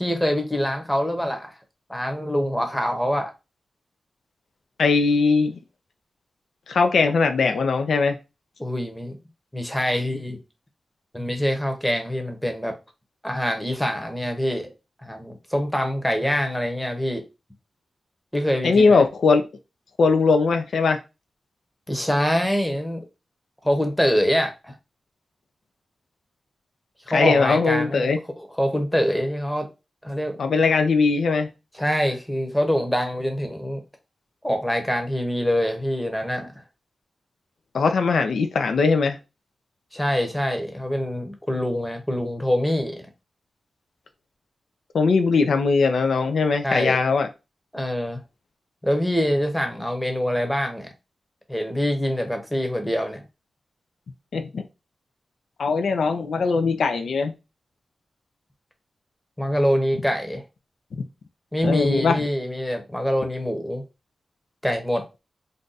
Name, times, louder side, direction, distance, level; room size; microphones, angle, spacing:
voice 1, 0.0-1.5 1.9-3.3 8.6-9.2 9.5-10.4 11.1-12.7 13.2-14.7 15.0-17.2 18.3-19.0 21.9-23.0 23.6-24.7 27.1-29.7 30.0-30.4 31.7-33.8 34.4-36.5 39.9-43.1 46.6-47.0 47.7-48.2 48.8-50.9 51.5-53.2 59.4-60.4 61.5-63.8 64.6-65.0, equal, 5° left, 0.8 m, -25 dB
voice 2, 4.8-5.6 6.7-8.2 18.6-19.4 20.0-21.0 27.1-28.2 30.4-31.5 37.7-39.2 44.9-47.3 54.3-54.6 55.6-57.3 60.9-61.0 61.6-62.2, left 4 dB, 85° left, 0.4 m, -20 dB
2.6 x 2.3 x 3.9 m
wide cardioid pair, 95°, 0 cm